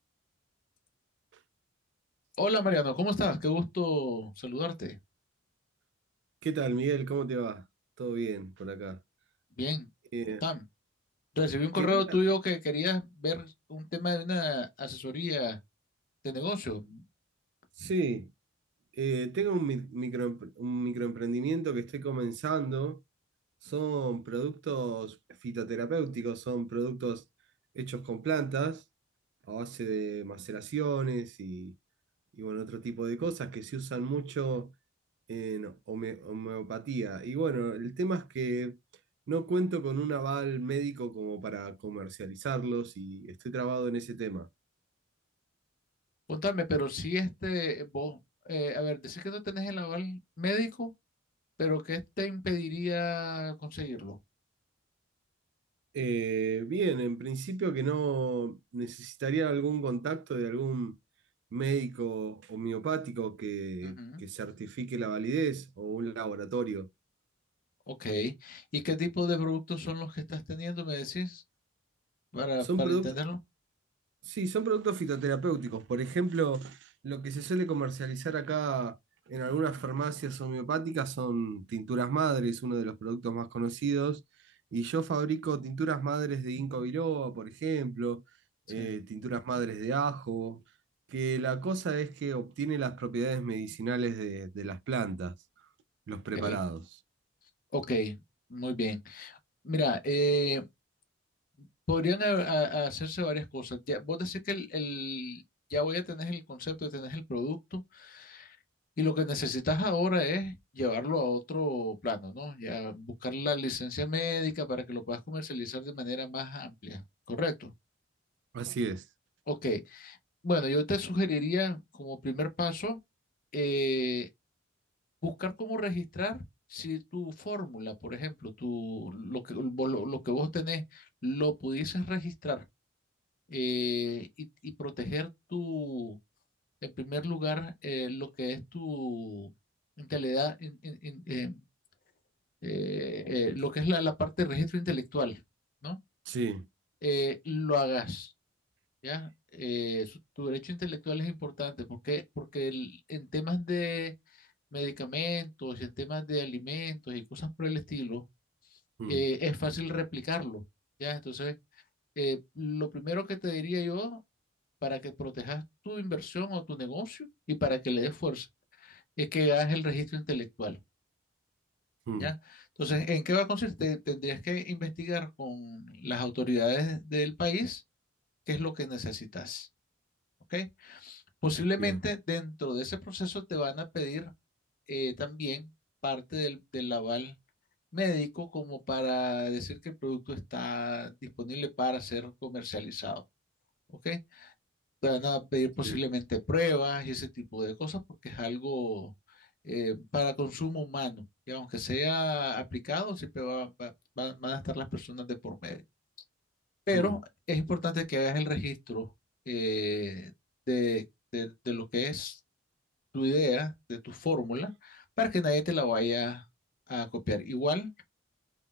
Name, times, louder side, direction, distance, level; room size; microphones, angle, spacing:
voice 1, 2.4-5.0 9.6-9.9 10.4-10.6 11.4-15.6 16.2-17.0 17.8-17.9 46.3-48.2 48.5-50.9 51.6-54.2 63.8-64.2 67.9-71.4 72.3-73.4 88.8-88.9 96.4-96.6 97.7-98.2 98.5-99.4 99.6-100.6 101.9-105.4 105.7-108.6 109.0-117.0 117.3-117.7 119.5-120.2 120.4-123.0 123.5-124.3 125.2-126.4 126.7-132.6 133.5-134.3 134.6-136.2 136.8-139.5 140.0-141.6 142.6-145.4 145.8-146.0 147.0-148.3 149.0-154.1 154.7-158.2 159.1-160.6 161.0-161.5 162.2-164.2 164.8-168.5 168.8-170.8 172.2-172.3 172.8-177.8 178.5-179.7 180.5-184.3 184.9-185.7 186.0-187.4 187.9-193.2 194.0-194.5 195.0-199.1 199.6-203.9 204.2-205.8 206.9-207.2 207.5-209.1 209.5-210.3 210.7-211.0 211.3-212.4 213.1-216.4 216.9-217.9, left 2 dB, 45° left, 0.5 m, -32 dB
voice 2, 6.4-7.6 8.0-9.0 10.1-10.4 11.8-12.2 17.8-18.3 19.0-23.0 23.6-25.2 25.4-27.2 27.8-28.8 29.5-31.7 32.3-34.7 35.3-38.8 39.3-44.5 55.9-61.0 61.5-66.9 72.7-73.1 74.3-76.8 77.0-79.0 79.3-84.2 84.7-88.2 88.7-90.6 91.1-95.3 96.1-96.8 118.5-119.0 146.3-146.7 159.0-159.2 172.1-172.3 181.8-182.0 195.8-196.0 206.9-207.1, right 5 dB, 60° right, 0.3 m, -32 dB
3.7 x 2.1 x 2.2 m
head